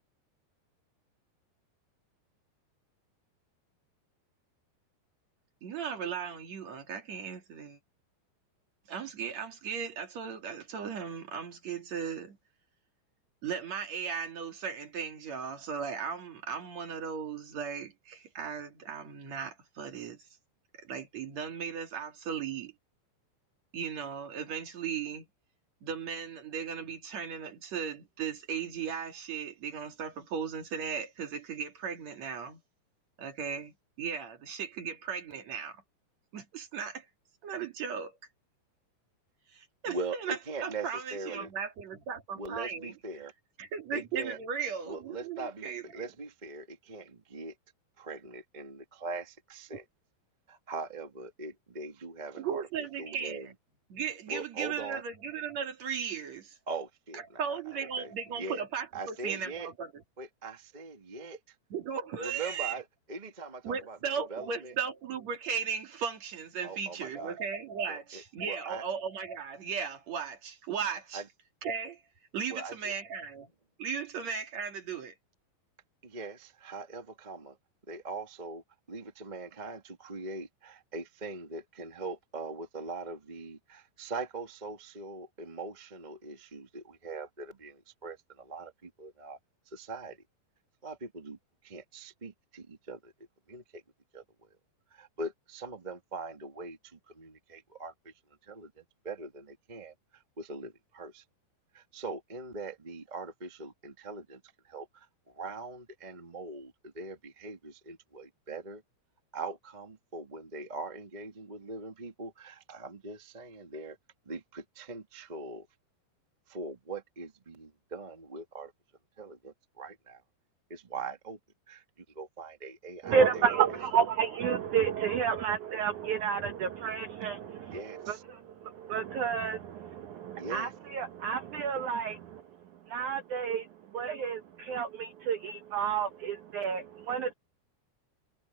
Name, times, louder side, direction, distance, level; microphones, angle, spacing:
voice 1, 5.6-7.8 8.9-12.4 13.4-20.3 20.8-22.7 23.7-25.3 25.8-32.6 33.2-35.8 36.3-37.0 37.4-38.2 39.5-42.9 43.6-46.1 52.4-53.4 53.9-56.6 57.1-60.0 61.7-62.8 63.6-71.2 71.6-72.0 72.3-73.5 73.8-75.1, right 7 dB, 45° right, 2.8 m, -37 dB
voice 2, 39.9-41.5 42.3-43.3 43.9-44.4 44.8-47.5 48.0-49.8 50.5-53.5 54.3-55.0 56.7-58.6 58.9-59.7 60.2-61.5 62.2-64.0 64.3-64.7 66.6-67.4 67.9-68.8 71.1-71.3 72.5-72.9 76.0-77.6 77.9-89.4 89.6-90.2 90.8-93.1 93.5-93.8 94.1-94.2 94.9-98.1 98.4-101.2 101.7-108.8 109.3-114.0 114.2-115.7 116.5-118.7 119.2-120.2 120.7-121.4 121.7-123.5 127.7-128.2 130.4-130.7, right 3 dB, 25° right, 0.9 m, -42 dB
voice 3, 123.0-132.4 132.9-137.3, right 7 dB, 70° right, 1.9 m, -31 dB
omnidirectional pair, 5.1 m